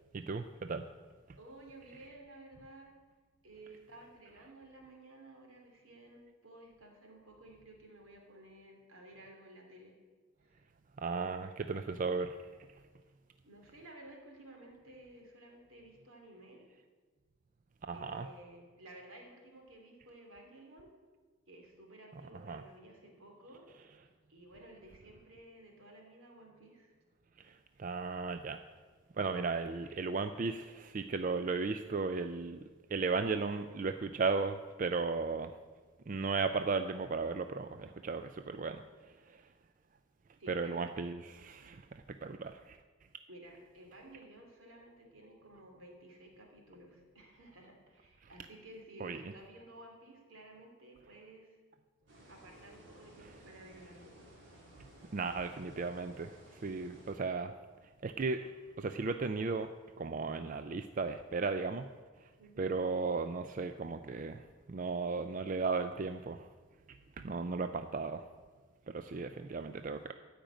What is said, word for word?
¿Y tú? ¿Qué tal? Oye, bien, la verdad. Eh, estaba entrenando en la mañana, ahora recién puedo descansar un poco. Yo creo que me voy a poner a ver algo en la tele. Ah, ¿qué tenés pensado ver? No sé, la verdad es que últimamente solamente he visto anime. Ajá, Eh, la verdad, el último que vi fue Evangelion, que es súper antiguo, pero lo ajá. vi hace poco. Y bueno, el de siempre, de toda la vida, One Piece. Ah, ya. Bueno, mira, el, el One Piece sí que lo, lo he visto, el, el Evangelion lo he escuchado, pero no he apartado el tiempo para verlo, pero he escuchado que es súper bueno. Sí, Pero el One mira, Piece es espectacular. mira, Evangelion solamente tiene como veintiséis capítulos. Así que si, si Oye, estás viendo One Piece, claramente puedes apartar un poco de tiempo para ver el anime. nada, definitivamente. Sí, o sea, es que, o sea, sí lo he tenido como en la lista de espera, digamos, Ujú. pero no sé, como que no, no le he dado el tiempo, no, no lo he apartado, pero sí, definitivamente tengo que ver.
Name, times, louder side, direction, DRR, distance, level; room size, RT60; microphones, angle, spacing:
voice 1, 0.1-0.9 11.0-12.4 17.9-18.3 22.4-22.6 27.4-28.6 29.2-32.6 32.9-35.5 36.1-38.8 39.3-39.4 40.5-42.8 48.2-48.3 49.0-49.2 53.2-53.3 55.1-57.5 58.0-59.7 60.0-61.9 62.2-62.3 62.6-64.4 64.7-66.5 66.9-68.3 68.9-70.1, right 4 dB, 40° right, 8 dB, 0.4 m, -35 dB
voice 2, 1.4-2.9 3.4-10.0 10.4-10.6 13.4-16.6 17.9-20.9 21.5-23.7 24.3-26.9 38.5-38.7 40.4-40.8 43.3-51.5 52.3-54.3 62.4-62.7, right 1 dB, 75° right, 1 dB, 2.6 m, -54 dB
sound 1, 52.1-57.1, right 1 dB, 60° right, 3.3 m, -57 dB
13.5 x 5.2 x 8.9 m, 1.4 s
head